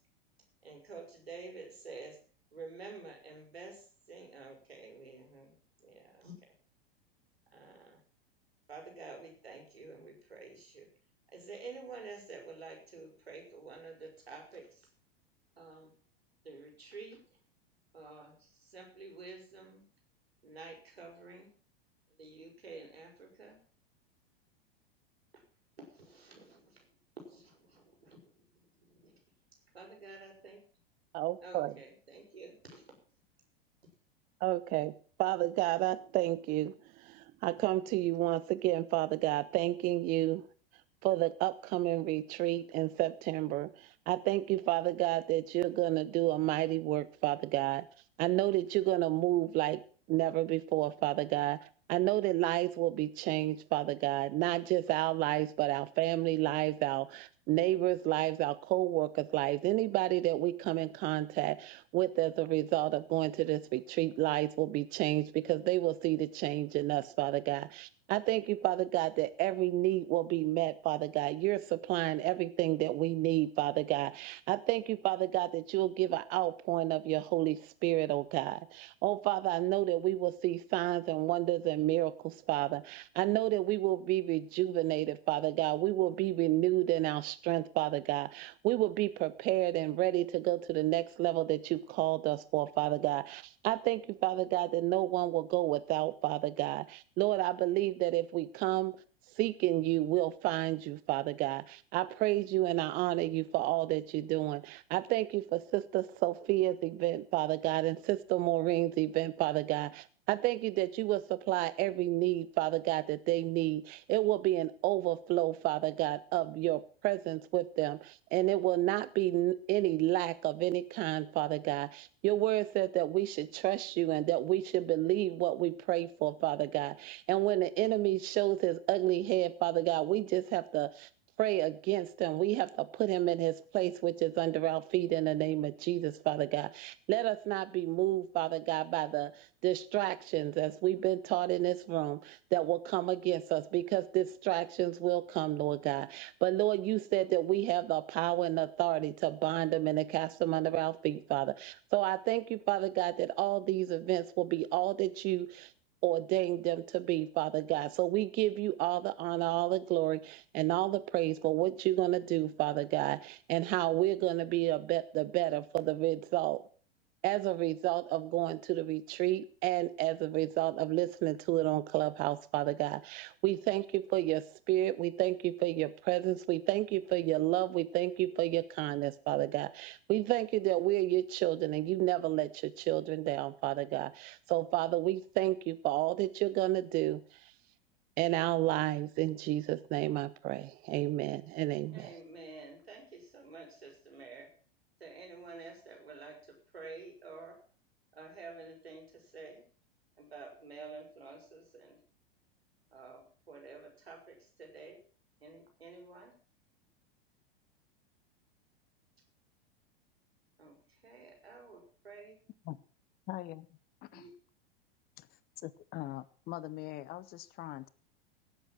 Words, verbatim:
And Coach David says, remember investing. Okay, we, yeah, okay. Uh, Father God, we thank you and we praise you. Is there anyone else that would like to pray for one of the topics? Um, the retreat, uh, Simply Wisdom, night covering, the U K and Africa. Father God, I think. Okay. Okay, thank you. Okay, Father God, I thank you. I come to you once again, Father God, thanking you for the upcoming retreat in September. I thank you, Father God, that you're going to do a mighty work, Father God. I know that you're going to move like never before, Father God. I know that lives will be changed, Father God, not just our lives, but our family lives, our neighbors' lives, our co-workers' lives, anybody that we come in contact with as a result of going to this retreat, lives will be changed because they will see the change in us, Father God. I thank you, Father God, that every need will be met, Father God. You're supplying everything that we need, Father God. I thank you, Father God, that you'll give an outpouring of your Holy Spirit, oh God. Oh, Father, I know that we will see signs and wonders and miracles, Father. I know that we will be rejuvenated, Father God. We will be renewed in our strength, Father God. We will be prepared and ready to go to the next level that you called us for, Father God. I thank you, Father God, that no one will go without, Father God. Lord, I believe that if we come seeking you, we'll find you, Father God. I praise you and I honor you for all that you're doing. I thank you for Sister Sophia's event, Father God, and Sister Maureen's event, Father God. I thank you that you will supply every need, Father God, that they need. It will be an overflow, Father God, of your presence with them. And it will not be any lack of any kind, Father God. Your word says that we should trust you and that we should believe what we pray for, Father God. And when the enemy shows his ugly head, Father God, we just have to pray against him. We have to put him in his place, which is under our feet in the name of Jesus, Father God. Let us not be moved, Father God, by the distractions, as we've been taught in this room, that will come against us, because distractions will come, Lord God. But Lord, you said that we have the power and authority to bind them and to cast them under our feet, Father. So I thank you, Father God, that all these events will be all that you ordained them to be, Father God. So we give you all the honor, all the glory, and all the praise for what you're going to do, Father God, and how we're going to be a bet the better for the result, as a result of going to the retreat and as a result of listening to it on Clubhouse, Father God. We thank you for your spirit. We thank you for your presence. We thank you for your love. We thank you for your kindness, Father God. We thank you that we're your children and you never let your children down, Father God. So, Father, we thank you for all that you're going to do in our lives. In Jesus' name I pray. Amen and amen. Amen. Thank you so much, Sister Mary. Is there anyone else that would like to pray or uh, have anything to say about male influences and uh, whatever topics today? Any, anyone? Okay, I will pray. Hi, uh, Mother Mary, I was just trying to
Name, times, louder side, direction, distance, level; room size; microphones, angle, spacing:
voice 1, 0.6-2.2 2.5-6.3 7.5-8.0 8.7-10.9 11.3-14.9 15.6-15.9 16.4-17.2 17.9-19.8 20.4-21.5 22.2-23.6 25.8-26.9 27.2-28.3 28.8-29.2 29.7-30.6 31.4-32.8 191.9-194.5 195.0-197.6 198.1-199.6 200.2-202.0 202.9-205.0 205.4-206.3 210.6-210.8 211.0-212.4 214.1-214.3, right 4 dB, 80° right, 5.1 m, -50 dB
voice 2, 31.1-31.8 34.4-34.9 35.2-36.7 37.0-40.4 41.0-47.8 48.2-49.8 50.1-51.6 51.9-99.0 99.4-131.1 131.4-155.7 156.0-166.6 167.2-187.5 188.2-192.1, right 17 dB, 30° right, 0.5 m, -30 dB
voice 3, 213.3-213.7 214.0-214.3 215.2-215.3 215.6-217.9, left 16 dB, 30° left, 0.7 m, -42 dB
17.5 x 7.9 x 6.1 m
figure-of-eight pair, 95°, 30 cm